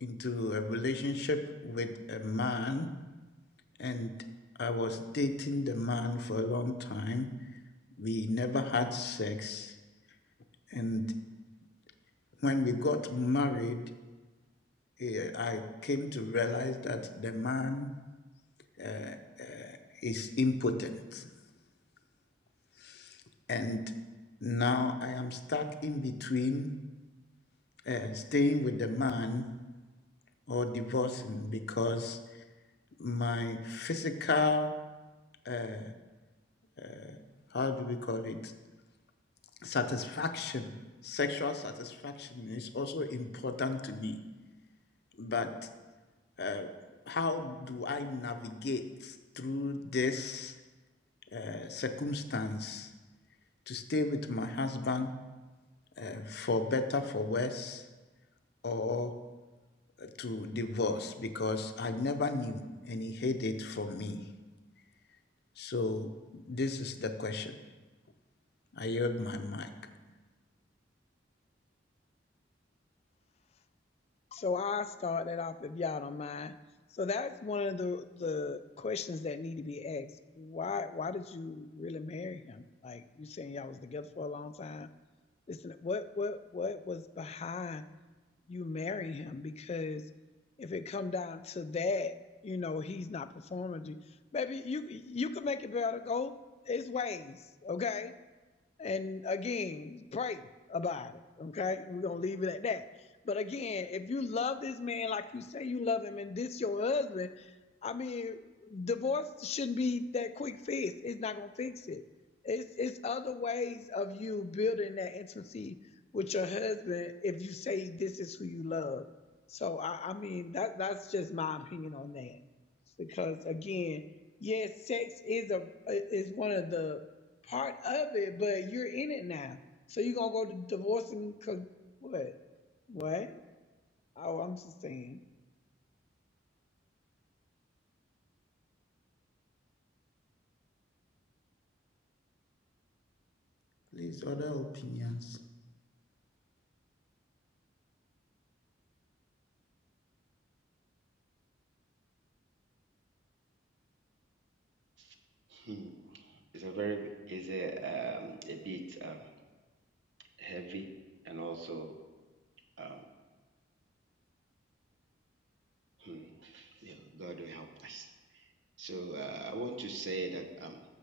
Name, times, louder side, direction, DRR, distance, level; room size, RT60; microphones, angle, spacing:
voice 1, 0.0-2.9 3.8-4.1 4.6-7.3 8.0-9.7 10.7-11.0 12.4-13.8 15.0-17.9 18.8-21.3 22.8-23.2 23.5-23.8 24.4-26.7 27.8-29.4 30.5-32.2 33.0-34.7 35.4-35.9 36.8-37.2 37.5-38.5 39.6-40.7 41.0-44.2 45.2-45.5 46.4-46.7 47.1-50.5 51.3-52.9 53.7-55.1 56.0-57.8 58.6-59.1 60.0-64.2 65.6-67.6 68.7-69.7 143.9-145.4, left 3 dB, 60° left, 8 dB, 0.7 m, -33 dB
voice 2, 74.3-76.5 76.9-84.9 85.5-87.8 88.5-90.0 90.6-92.2 92.4-94.0 94.3-96.3 96.7-98.1 98.8-102.8 103.2-107.5 107.8-112.0 112.4-115.8 116.1-119.0 119.5-122.4 123.0-124.0 124.4-127.0 127.4-129.6 129.9-131.7 132.0-132.3 132.9-133.4 134.2-135.2, left 4 dB, 35° left, 12 dB, 0.3 m, -35 dB
voice 3, 155.5-156.2 156.5-159.3 160.4-160.9 161.2-162.0 162.8-163.0 166.0-168.1 168.8-170.8, right 3 dB, 75° right, 5 dB, 0.9 m, -40 dB
13.5 x 6.5 x 3.4 m, 1.3 s
head